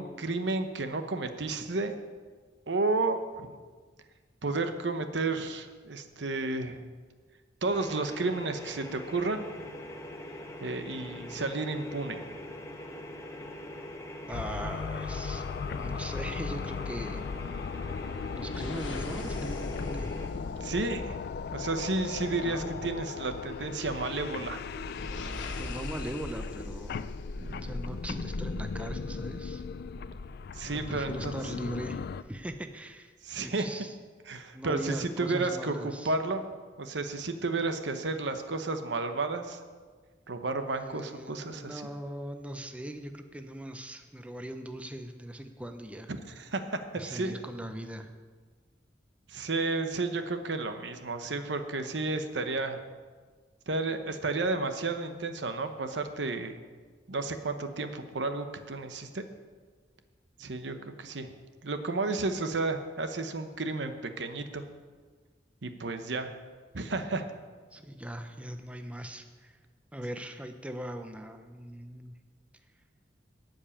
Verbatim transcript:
crimen que no cometiste o poder cometer este, todos los crímenes que se te ocurran eh, y salir impune. Ah, no sé, yo creo que los crímenes, ¿no? Sí, o sea, sí, sí dirías que tienes la tendencia malévola. Pues no malévola, pero o sea, no quisiera estar en la cárcel, ¿sabes? Sí, pero entonces... estar libre. Sí, no, pero si sí tuvieras que ocuparlo, o sea, si sí tuvieras que hacer las cosas malvadas, robar bancos o cosas así. No, no sé, yo creo que nada más me robaría un dulce de vez en cuando y ya. Sí. Con la vida. Sí, sí, yo creo que lo mismo, sí, porque sí estaría, estaría, estaría demasiado intenso, ¿no? Pasarte no sé cuánto tiempo por algo que tú no hiciste. Sí, yo creo que sí. Lo como dices, o sea, haces un crimen pequeñito y pues ya. Sí, ya, ya no hay más. A ver, ahí te va una...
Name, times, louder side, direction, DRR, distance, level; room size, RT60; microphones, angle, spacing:
voice 1, 0.0-1.9 2.7-3.6 4.4-6.8 7.6-9.7 10.6-12.3 20.6-21.2 21.5-24.6 27.4-27.7 30.6-31.3 33.2-33.7 34.3-39.6 40.3-41.8 46.4-47.4 49.3-52.8 53.7-56.6 57.1-59.2 60.4-61.3 61.6-64.6 65.6-66.3 66.7-67.3, right 3 dB, 70° right, 8 dB, 0.9 m, -32 dB
sound 1, 7.7-20.3, left 1 dB, 15° left, 0.9 m, -43 dB
sound 2, 14.3-32.2, left 5 dB, 60° left, 0.3 m, -38 dB
voice 2, 14.3-15.4 15.8-17.7 18.4-20.1 22.0-22.8 25.6-27.1 27.6-29.6 30.9-33.1 33.4-34.0 34.5-36.1 40.7-46.1 47.0-48.1 67.7-69.6 69.9-72.1, right 1 dB, 5° right, 6 dB, 0.6 m, -40 dB
sound 3, 18.1-22.4 24.6-32.5, left 1 dB, 90° left, 1.1 m, -41 dB
12.0 x 5.3 x 8.5 m, 1.5 s
head